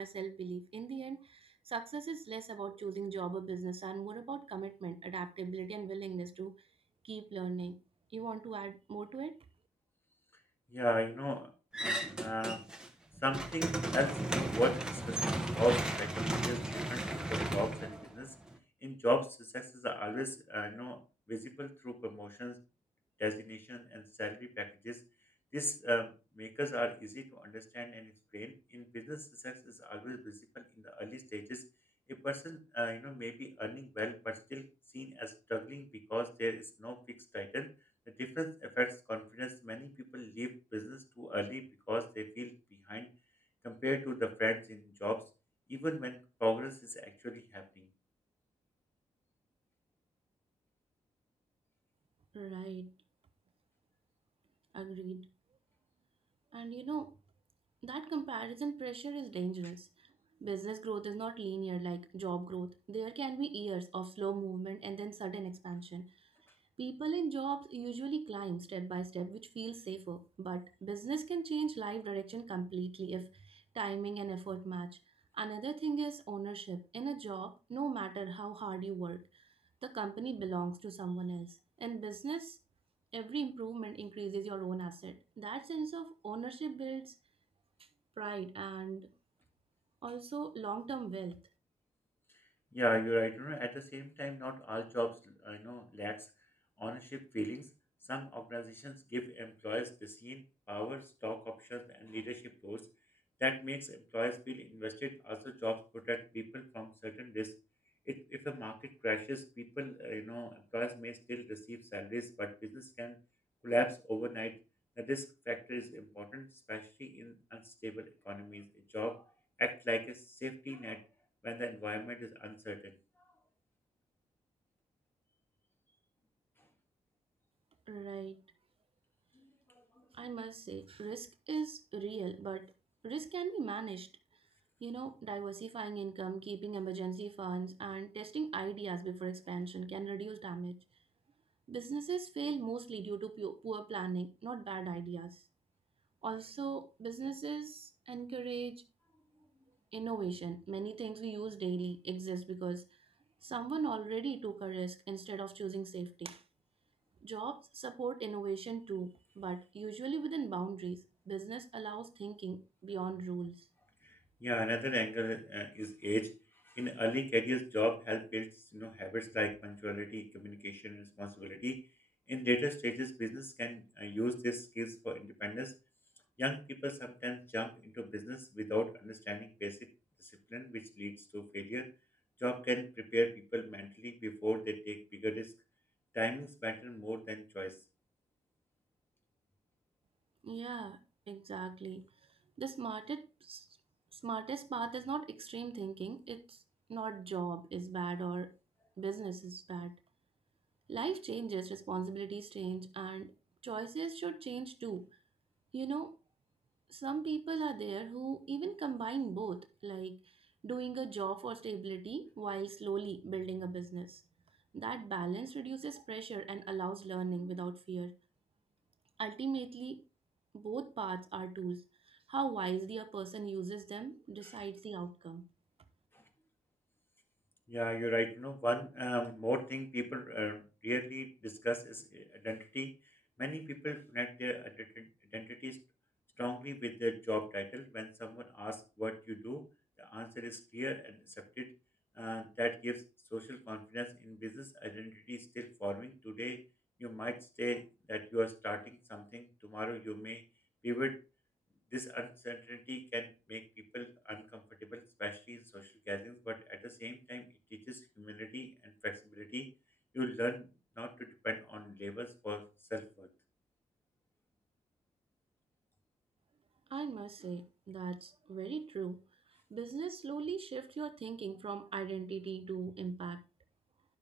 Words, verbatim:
self belief. In the end, success is less about choosing job or business and more about commitment, adaptability, and willingness to keep learning. You want to add more to it? Yeah, you know, uh, something else worth discussing is how society views different for jobs and business. In jobs, successes are always, uh, you know, visible through promotions, designation, and salary packages. These uh, makers are easy to understand and explain. In business, success is always visible in the early stages. A person, uh, you know, may be earning well but still seen as struggling because there is no fixed title. The difference affects confidence. Many people leave business too early because they feel behind compared to the friends in jobs, even when progress is actually happening. Right, agreed. And you know, that comparison pressure is dangerous. Business growth is not linear like job growth. There can be years of slow movement and then sudden expansion. People in jobs usually climb step by step, which feels safer, but business can change life direction completely if timing and effort match. Another thing is ownership. In a job, no matter how hard you work, the company belongs to someone else. In business, every improvement increases your own asset. That sense of ownership builds pride and also long term wealth. Yeah, you're right. You know, at the same time, not all jobs, uh, you know, lacks ownership feelings. Some organizations give employees decision power, stock options, and leadership roles. That makes employees feel invested. Also, jobs protect people from certain risks. If, if a market crashes, people, uh, you know, employees may still receive salaries, but business can collapse overnight. The risk factor is important, especially in unstable economies. A job acts like a safety net when the environment is uncertain. Right. I must say, risk is real, but risk can be managed. You know, diversifying income, keeping emergency funds, and testing ideas before expansion can reduce damage. Businesses fail mostly due to pu- poor planning, not bad ideas. Also, businesses encourage innovation. Many things we use daily exist because someone already took a risk instead of choosing safety. Jobs support innovation too, but usually within boundaries. Business allows thinking beyond rules. Yeah, another angle uh, is age. In early careers, job help builds you know habits like punctuality, communication, responsibility. In later stages, business can uh, use these skills for independence. Young people sometimes jump into business without understanding basic discipline, which leads to failure. Job can prepare people mentally before they take bigger risks. Timings matter more than choice. Yeah, exactly. The smartest smartest path is not extreme thinking. It's not job is bad or business is bad. Life changes, responsibilities change, and choices should change too. You know, some people are there who even combine both, like doing a job for stability while slowly building a business. That balance reduces pressure and allows learning without fear. Ultimately, both paths are tools. How wisely a person uses them decides the outcome. Yeah, you're right. You know, one um, more thing people uh, rarely discuss is uh, identity. Many people connect their identi- identities strongly with their job title. When someone asks what you do, the answer is clear and accepted. Uh, that gives social confidence in business. Identity is still forming. Today, you might say that you are starting something. Tomorrow, you may pivot. This uncertainty can make people uncomfortable, especially in social gatherings, but at the same time, it teaches humility and flexibility. You learn not to depend on labels for self worth. I must say that's very true. Business slowly shifts your thinking from identity to impact.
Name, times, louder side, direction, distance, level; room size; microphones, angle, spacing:
voice 1, 0.0-6.5 7.0-7.8 8.1-9.4 52.3-52.9 54.7-55.3 56.5-57.1 57.8-60.1 60.4-66.1 66.8-74.9 75.3-79.5 79.8-82.6 83.1-87.2 88.2-89.1 90.0-91.4 127.9-128.4 130.1-132.7 133.0-134.1 134.8-140.8 141.7-145.5 146.2-148.8 149.9-152.8 153.4-156.4 157.2-159.1 159.4-163.7 190.4-191.0 191.3-192.0 192.6-193.7 194.1-196.6 196.9-198.5 199.0-199.9 200.9-203.3 203.6-205.0 205.7-206.2 206.9-210.1 210.6-214.2 214.7-218.1 219.2-220.0 220.5-225.4 266.9-269.2 269.7-273.4, right 6 dB, 50° right, 0.8 m, -39 dB
voice 2, 10.7-11.5 12.2-12.6 13.2-18.3 18.8-21.0 21.3-22.6 23.2-25.0 25.5-31.6 32.1-34.6 34.9-37.7 38.2-42.5 42.9-43.1 43.6-45.2 45.7-47.9 92.7-96.3 96.8-97.7 98.1-100.4 100.7-102.8 103.4-107.5 108.1-113.2 113.6-114.5 115.0-118.6 118.9-119.2 119.6-121.0 121.4-122.9 164.1-166.3 166.7-171.8 172.3-175.7 176.4-179.8 180.2-181.9 182.4-185.5 186.1-187.8 224.4-224.5 227.7-232.9 233.4-235.0 235.3-235.8 236.4-239.6 240.0-241.7 242.2-243.0 243.3-246.6 247.0-247.8 248.1-250.4 250.8-251.2 251.9-253.6 253.9-257.5 257.9-259.7 260.1-260.7 261.0-263.3, equal, 20° left, 1.9 m, -38 dB
sound 1, 11.7-12.9 13.2-18.5, right 1 dB, 5° right, 1.4 m, -35 dB
11.0 x 6.7 x 3.5 m
cardioid pair, 95°, 12 cm